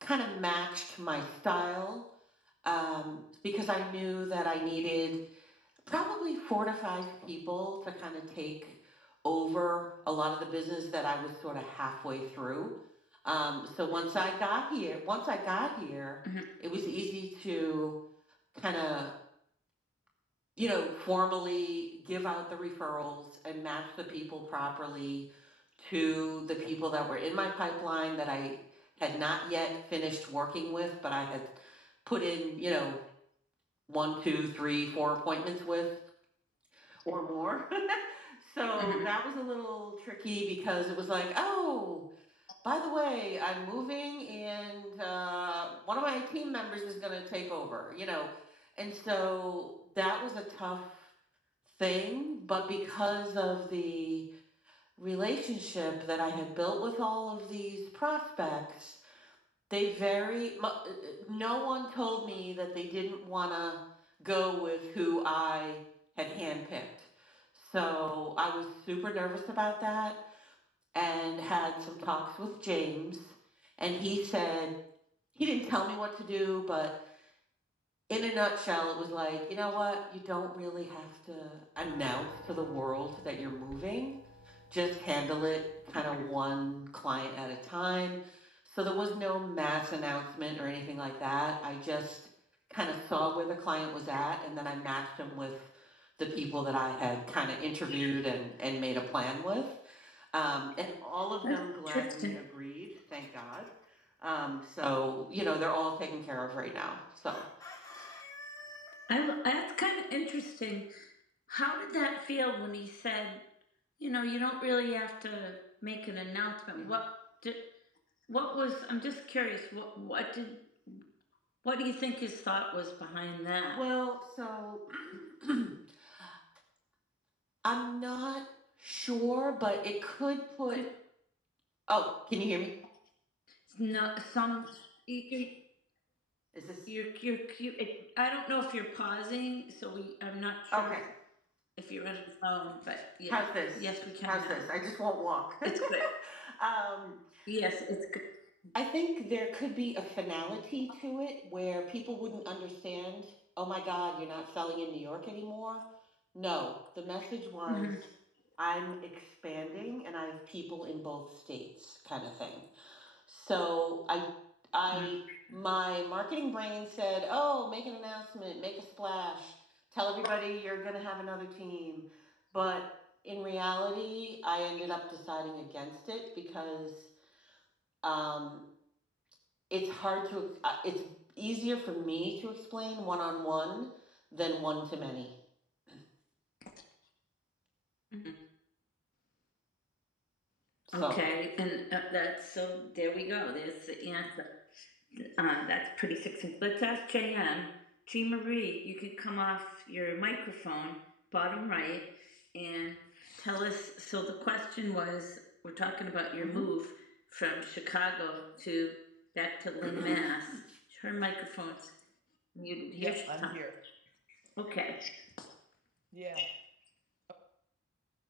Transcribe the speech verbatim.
kind of matched my style um, because I knew that I needed probably four to five people to kind of take over a lot of the business that I was sort of halfway through. Um, so once I got here, once I got here, mm-hmm. it was easy to kind of, you know, formally give out the referrals and match the people properly to the people that were in my pipeline that I had not yet finished working with, but I had put in, you know, one, two, three, four appointments with or more. So mm-hmm. that was a little tricky because it was like, oh, by the way, I'm moving and uh, one of my team members is going to take over, you know. And so that was a tough thing, but because of the relationship that I had built with all of these prospects, they very, no one told me that they didn't want to go with who I had handpicked. So I was super nervous about that and had some talks with James, and he said, he didn't tell me what to do, but in a nutshell, it was like, you know what, you don't really have to announce to the world that you're moving. Just handle it kind of one client at a time. So there was no mass announcement or anything like that. I just kind of saw where the client was at, and then I matched them with the people that I had kind of interviewed and, and made a plan with. Um, and all of them gladly agreed, thank God. Um, so, you know, they're all taken care of right now. So I, that's kind of interesting. How did that feel when he said, you know, you don't really have to make an announcement? What did, what was, I'm just curious, what, what did, what do you think his thought was behind that? Well, so I'm not sure, but it could put, oh, can you hear me? No, some, you, you, is this? You're, you're, you, it, I don't know if you're pausing, so we, I'm not sure. Okay. If you're on the phone, but yeah. How's this? Yes, we can. How's this? I just won't walk. It's good. um, yes, it's good. I think there could be a finality to it where people wouldn't understand, oh my God, you're not selling in New York anymore. No, the message was, mm-hmm. I'm expanding and I have people in both states kind of thing. So I, I, my marketing brain said, oh, make an announcement, make a splash. Tell everybody you're going to have another team. But in reality, I ended up deciding against it because um, it's hard to, uh, it's easier for me to explain one-on-one than one-to-many. Mm-hmm. So. Okay, and uh, that's, so there we go. There's the answer. Uh, that's pretty succinct. Let's ask J M. Jean Marie, you could come off your microphone, bottom right, and tell us, so the question was, we're talking about your move from Chicago to back to Lynn, Mass. Her microphone's muted. Yes, I'm here. Okay. Yeah.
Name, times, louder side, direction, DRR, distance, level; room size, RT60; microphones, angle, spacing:
voice 1, 0.0-2.0 2.6-5.4 5.9-12.7 13.2-16.2 16.6-17.9 18.5-19.1 20.6-25.4 25.8-28.5 29.0-33.0 33.9-36.0 36.8-42.0 42.6-48.3 48.8-51.1 51.8-54.2 54.7-59.3 59.7-63.8 64.2-65.8 66.2-70.5 70.9-73.3 73.8-74.7 75.4-76.9 78.1-84.2 84.7-85.6 85.9-92.2 92.7-103.7 104.2-108.2 116.7-116.8 123.7-125.7 126.0-126.4 127.6-128.4 128.8-130.8 131.9-132.7 136.7-136.8 140.7-141.0 143.3-143.7 144.3-147.5 148.7-155.8 156.3-157.9 158.6-164.3 164.7-165.2 165.5-169.5 169.9-172.0 172.5-172.8 173.2-176.9 178.0-178.6 179.7-181.1 181.4-183.9 184.3-185.3 185.9-186.0 191.0-191.2 206.4-206.6 209.8-210.6, equal, 5° right, -1 dB, 2.3 m, -35 dB
voice 2, 38.7-39.1 97.9-98.0 101.4-101.6 101.9-102.4 109.1-111.1 111.5-113.4 114.0-117.1 117.4-117.6 118.3-120.6 120.9-121.0 121.6-123.8 130.7-130.8 133.7-135.5 136.9-137.9 138.2-140.9 141.8-143.4 143.8-144.6 145.6-146.0 147.5-148.0 157.7-158.0 164.9-165.1 165.5-165.6 188.1-188.3 190.9-194.3 194.7-197.7 198.1-201.0 201.3-205.4 205.6-206.9 207.3-208.9 209.3-210.4 210.9-211.9 212.6-213.1 214.6-215.1 215.4-215.5 216.4-216.5, left 2 dB, 45° left, 3 dB, 1.8 m, -36 dB
sound 1, 81.8-86.8, left 1 dB, 75° right, 2.8 m, -52 dB
Chicken rooster, 102.6-103.9 107.3-109.4, left 2 dB, 20° left, 1.3 m, -49 dB
voice 3, 213.0-213.8 214.4-214.5 216.1-216.5, right 3 dB, 45° right, 6 dB, 1.1 m, -41 dB
15.0 x 12.5 x 3.7 m, 0.67 s
head